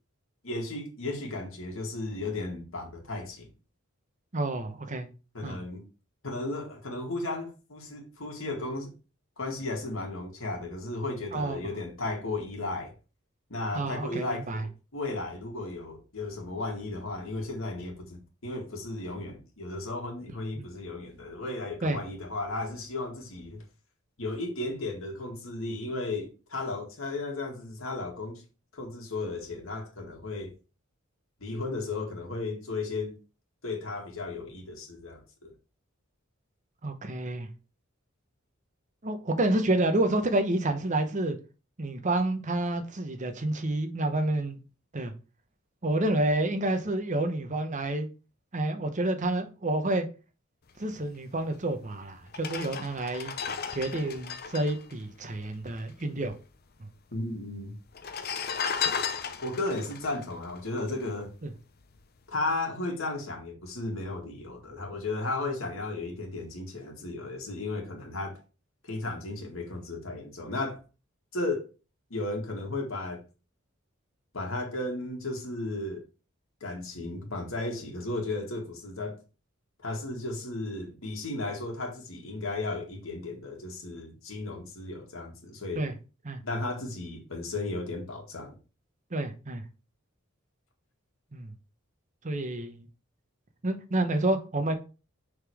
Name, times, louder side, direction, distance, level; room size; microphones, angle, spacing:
voice 1, 0.4-3.5 5.3-5.8 6.2-8.9 9.4-12.9 13.5-14.6 14.9-23.6 24.2-28.4 28.7-30.5 31.4-33.2 33.6-35.5 57.1-57.7 59.4-61.3 62.3-68.4 68.8-70.8 71.3-71.7 72.1-73.2 74.3-76.0 76.6-79.2 79.8-85.9 86.4-88.6, left 2 dB, 75° left, 2.1 m, -34 dB
voice 2, 4.3-5.1 5.4-5.6 11.3-11.6 13.7-14.6 20.6-20.7 21.8-22.0 36.8-37.5 39.0-41.3 41.8-44.6 44.9-45.1 45.8-48.1 48.5-50.1 50.8-53.4 53.7-56.3 61.4-61.5 85.7-85.9 86.2-86.4 89.1-89.6 91.3-91.5 92.2-92.9 93.6-94.8, right 2 dB, 35° right, 0.9 m, -29 dB
sound 1, 51.6-51.7 52.3-56.0 56.2-56.3 56.5-57.2 57.9-61.4 61.8-62.0, left 7 dB, 50° left, 0.6 m, -35 dB
6.4 x 3.9 x 4.8 m
head